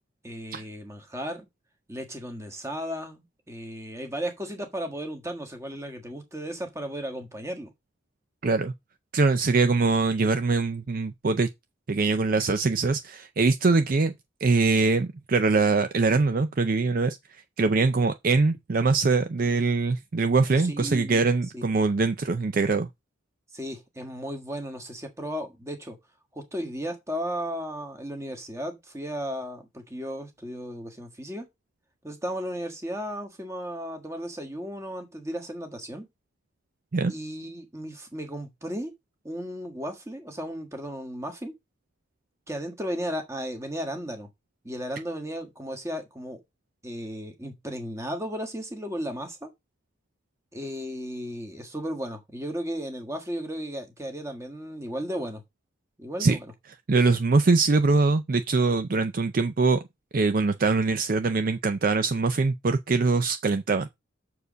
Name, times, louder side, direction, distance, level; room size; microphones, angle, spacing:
voice 1, 0.2-1.5 1.9-7.7 20.6-21.3 21.5-21.6 23.5-26.0 26.3-31.5 32.0-36.1 37.1-38.9 39.2-41.5 42.5-44.3 44.6-46.4 46.8-49.5 50.5-55.4 56.0-56.5, equal, 15° right, 1.4 m, -35 dB
voice 2, 8.4-8.7 9.1-11.5 11.9-14.1 14.4-17.2 17.6-22.9 36.9-37.1 56.2-56.4 56.9-59.8 60.1-63.9, right 3 dB, 45° right, 0.4 m, -23 dB
6.7 x 4.7 x 6.1 m
head